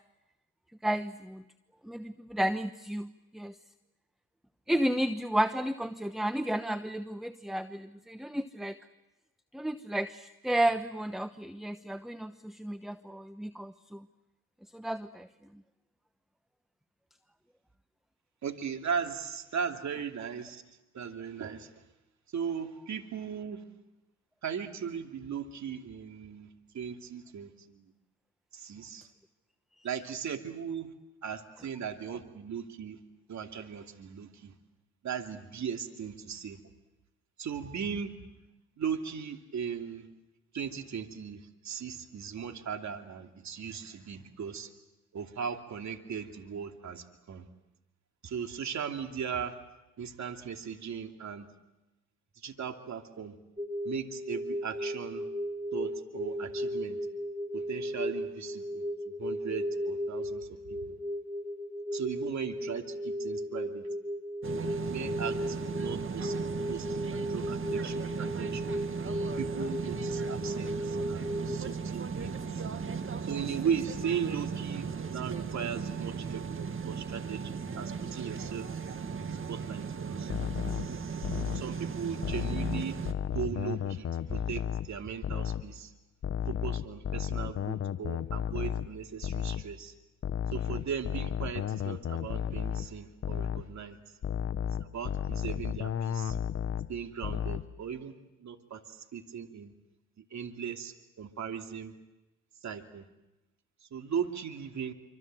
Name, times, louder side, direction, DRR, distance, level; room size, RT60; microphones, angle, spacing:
voice 1, 0.8-1.4 1.8-3.6 4.7-8.7 9.5-14.0 14.7-15.3, right 1 dB, ahead, 11 dB, 1.0 m, -32 dB
voice 2, 18.4-20.6 20.9-21.8 22.3-23.6 24.4-26.5 26.7-27.9 28.5-29.1 29.8-30.9 31.2-33.0 33.3-34.5 35.0-36.6 37.4-38.2 38.8-40.1 40.5-44.7 45.1-47.5 48.2-49.6 50.0-51.5 52.4-53.4 53.8-55.3 55.7-57.0 57.5-61.0 61.9-63.9 64.6-68.8 69.4-72.7 73.2-78.7 79.1-80.3 81.5-83.0 83.3-85.9 86.5-89.9 90.5-94.0 94.8-96.4 96.9-98.1 98.4-99.7 100.2-101.9 102.6-103.0 103.9-104.9, right 7 dB, 55° right, 5 dB, 2.8 m, -38 dB
sound 1, 53.6-71.6, equal, 15° right, 5.0 m, -35 dB
sound 2, 64.4-83.1, right 6 dB, 40° right, 2.0 m, -37 dB
sound 3, 80.3-81.7 82.2-85.0 85.2-85.7 86.2-89.7 90.2-93.0 93.2-93.7 94.2-97.0 97.2-97.7, left 9 dB, 45° left, 0.9 m, -33 dB
26.5 x 26.0 x 7.7 m, 0.99 s
supercardioid pair, 70°, 34 cm